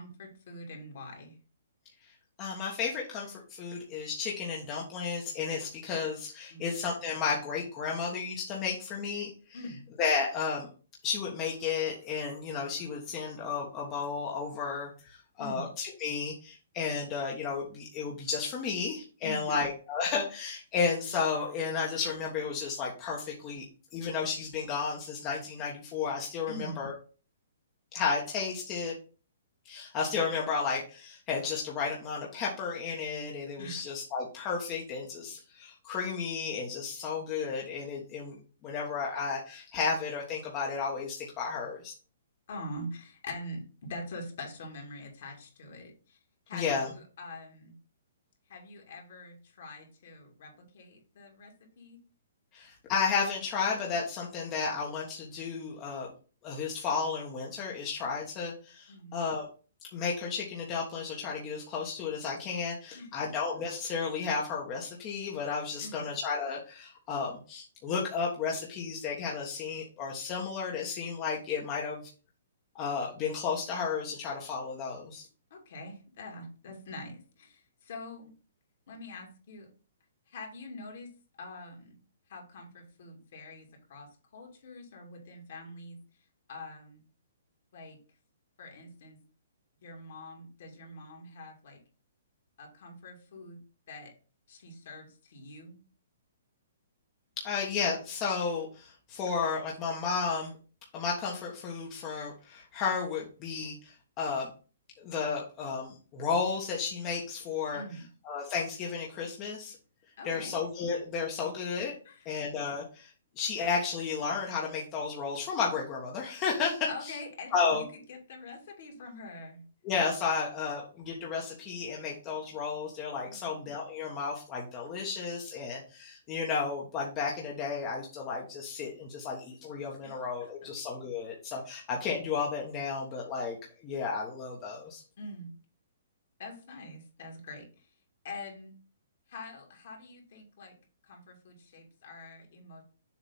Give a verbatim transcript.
Comfort food and why? Uh, my favorite comfort food is chicken and dumplings, and it's because it's Mm. something my great grandmother used to make for me. Mm. That um, she would make it, and you know, she would send a, a bowl over uh, Mhm. to me, and uh, you know, it would be, it would be just for me, and Mhm. like, and so, and I just remember it was just like perfectly. Even though she's been gone since nineteen ninety-four, I still Mhm. remember how it tasted. I still remember I, like, had just the right amount of pepper in it, and it was just, like, perfect and just creamy and just so good, and it and whenever I I have it or think about it, I always think about hers. Aw, and that's a special memory attached to it. Have Yeah. you, um have you ever tried to replicate the recipe? I haven't tried, but that's something that I want to do, uh, uh, this fall and winter is try to, Mhm. uh, make her chicken and dumplings or try to get as close to it as I can. I don't necessarily have her recipe, but I was just gonna Mhm. try to, um, look up recipes that kinda seem are similar that seem like it might have, uh, been close to hers and try to follow those. Okay, yeah, that's nice. So, let me ask you, have you noticed, um, how comfort food varies across cultures or within families? Um, like, for instance, your mom does your mom have, like, a comfort food that she serves to you? Uh, yeah, so for, like, my mom, uh, my comfort food for her would be, uh, the, um, rolls that she makes for, Mhm. uh, Thanksgiving and Christmas. They're Okay. so good they're so good, and, uh, she actually learned how to make those rolls from my great-grandmother. Okay, and So, you could get the recipe from her. yeah, so I, uh, get the recipe and make those rolls. They're, like, so Mhm. melt in your mouth, like, delicious, and, you know, like, back in the day, I used to, like, just sit and just, like, eat three of them in a row. They were just so good. So, I can't do all that now, but, like, yeah, I love those. Mm. That's nice. That's great. And how how do you think like comfort food shapes our emo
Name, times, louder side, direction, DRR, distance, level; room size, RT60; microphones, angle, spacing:
voice 1, 0.0-1.4 6.5-6.7 9.5-9.9 15.4-15.7 19.2-19.6 26.5-26.9 33.6-33.8 42.5-46.2 46.5-47.7 48.5-52.0 58.9-59.2 62.9-63.3 65.8-66.1 75.5-78.3 78.9-79.7 80.3-81.1 81.4-82.0 82.3-86.0 86.5-87.0 87.7-88.0 88.6-89.2 89.8-91.8 92.6-93.6 93.9-94.1 94.5-95.8 107.7-108.1 110.2-110.6 111.4-111.5 112.0-112.3 116.8-117.8 118.1-119.6 123.3-123.6 130.0-130.7 135.2-135.5 136.4-137.9 138.2-138.8 139.3-140.8 141.0-142.8, left 1 dB, 60° left, 1 dB, 2.4 m, -44 dB
voice 2, 2.4-9.6 10.0-10.7 11.0-23.6 23.9-26.9 27.9-28.9 29.6-41.9 46.5-46.9 52.5-56.1 56.4-59.5 59.9-72.1 72.7-75.2 97.4-100.5 100.9-104.5 105.0-107.8 108.2-109.8 110.2-111.9 112.2-113.1 113.4-117.1 117.5-117.8 119.8-133.6 133.8-135.0, left 5 dB, 25° left, -2 dB, 1.3 m, -33 dB
7.2 x 3.0 x 5.5 m, 0.37 s
hypercardioid pair, 150°, 0 cm